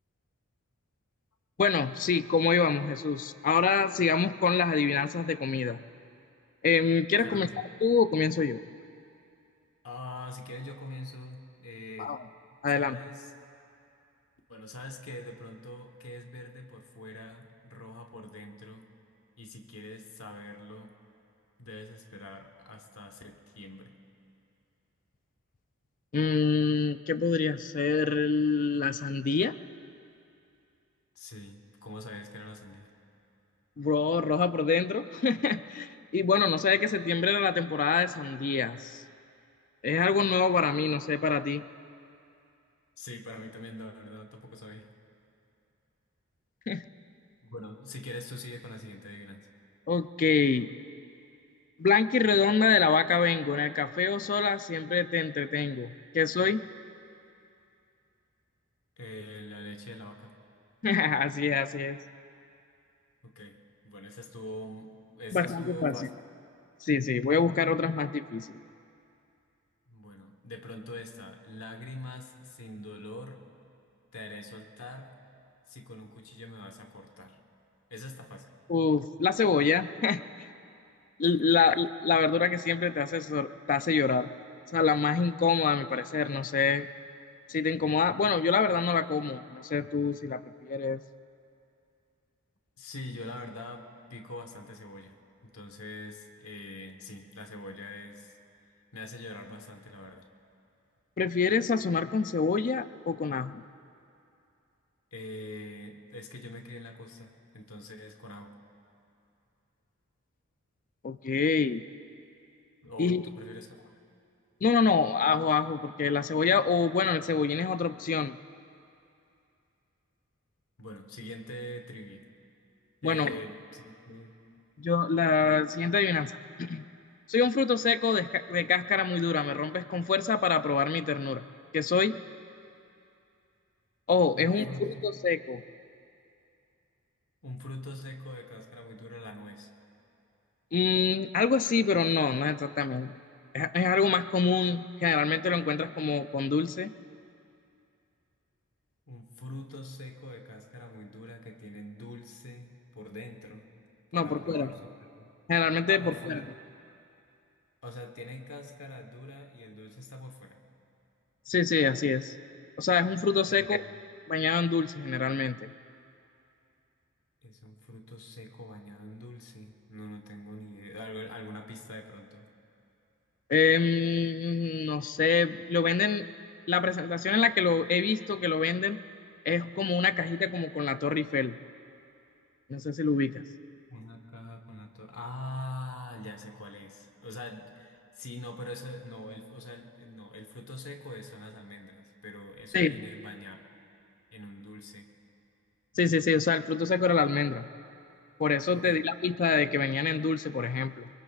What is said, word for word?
Bueno, sí, ¿cómo íbamos, Jesús? Ahora sigamos con las adivinanzas de comida. Em, ¿quieres comenzar Dale. tú o comienzo yo? Ah, si quieres yo comienzo. Ah, Eh, adelante. ¿sabes? Bueno, sabes que de pronto que es verde por fuera, roja por dentro, y si quieres saberlo, debes esperar hasta septiembre. Mm, ¿qué podría ser la sandía? Sí, ¿cómo sabías que era la sandía? Bro, roja por dentro. Y bueno, no sé que septiembre era la temporada de sandías. Es algo nuevo para mí, no sé para ti. Sí, para mí también, la verdad, tampoco sabía. Bueno, si quieres tú sigue con la siguiente adivinanza. Ok. Blanca y redonda de la vaca vengo. En el café o sola siempre te entretengo. ¿Qué soy? Eh, la leche de la vaca. Así es, así es. Ok, bueno, esa estuvo, esa Bastante estuvo fácil. fácil. Sí, sí, voy a buscar otras más difíciles. Bueno, de pronto esta, lágrimas sin dolor, te haré soltar si con un cuchillo me vas a cortar. Esa está fácil. Uf, la cebolla, la, la verdura que siempre te hace, sor- te hace llorar. O sea, la más incómoda, a mi parecer. No sé si te incomoda. Bueno, yo la verdad no la como. No sé tú si la prefieres. Sí, yo la verdad pico bastante cebolla. Entonces, eh, sí, la cebolla es, me hace llorar bastante, la verdad. ¿Prefieres sazonar con cebolla o con ajo? Eh, es que yo me crié en la costa, entonces con ajo. Ok. ¿O tú Y prefieres ajo? no, no, no, ajo, ajo, porque la cebolla, o bueno, el cebollín es otra opción. Bueno, siguiente trivia. Bueno, Eh, siguiente- yo, la siguiente adivinanza. Soy un fruto seco de, ca- de cáscara muy dura, me rompes con fuerza para probar mi ternura. ¿Qué soy? Oh, es un un fruto, fruto seco. un fruto seco de cáscara muy dura, la nuez. Mm, algo así, pero no, no es exactamente. Es, es algo más común, generalmente lo encuentras como con dulce. Un fruto seco de cáscara muy dura que tiene dulce por dentro No, para por fuera. probar su ternura. Generalmente Ah, por por fuera. fuera. O sea, tiene cáscara dura y el dulce está por fuera. Sí, sí, así es. O sea, es un fruto seco Eh, bañado en dulce generalmente. es un fruto seco bañado en dulce. No, no tengo ni idea. Algo- ¿Alguna pista de pronto? Em, no sé, lo venden, la presentación en la que lo he visto que lo venden es como una cajita como con la Torre Eiffel. No sé si lo ubicas. Una caja con la torre. Ah, ya sé cuál es. O sea, sí, no, pero eso, no, el, o sea, el- no, el fruto seco es- son las almendras, pero eso viene Sí, bañado en un dulce. sí, sí, sí, o sea, el fruto seco era la almendra. Por eso Ok, te di la pista de que venían en dulce, por ejemplo.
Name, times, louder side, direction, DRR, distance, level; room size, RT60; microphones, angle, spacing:
voice 1, 1.6-5.8 6.6-7.5 7.8-8.6 12.0-12.2 12.6-13.0 26.1-29.5 33.8-39.0 39.8-41.6 46.7-46.8 49.9-50.7 51.8-56.6 60.8-62.0 65.3-66.1 66.8-68.5 78.7-80.2 81.2-84.3 84.7-86.9 87.5-91.0 101.2-103.6 111.0-111.8 113.0-113.2 114.6-118.4 123.0-123.3 124.8-126.3 126.6-126.8 127.3-131.4 131.7-132.2 134.1-134.7 135.0-135.6 140.7-143.1 143.5-146.9 154.1-154.7 155.5-156.4 161.5-162.3 162.8-163.8 164.3-165.7 173.5-176.3 176.7-179.0 179.5-181.6 182.7-183.4 192.7-193.0 196.0-197.7 198.4-201.1, left 5 dB, 40° left, 14 dB, 0.4 m, -26 dB
voice 2, 7.2-7.5 9.8-12.1 12.8-13.3 14.5-18.8 19.4-20.9 21.6-24.0 31.1-32.9 43.0-44.9 47.4-49.5 59.0-60.3 63.2-66.1 69.9-73.4 74.1-75.2 75.7-77.4 77.9-78.5 81.4-81.8 92.8-98.3 98.9-100.3 105.1-108.6 112.8-114.0 120.8-122.3 123.0-124.4 134.3-135.1 137.4-139.7 149.1-153.7 154.1-155.3 155.9-156.6 157.8-160.6 163.5-164.0 167.4-172.5 183.9-193.6 194.3-195.1 198.7-199.0, left 1 dB, 85° left, 5 dB, 1.2 m, -44 dB
25.0 x 22.0 x 2.4 m, 2.6 s
head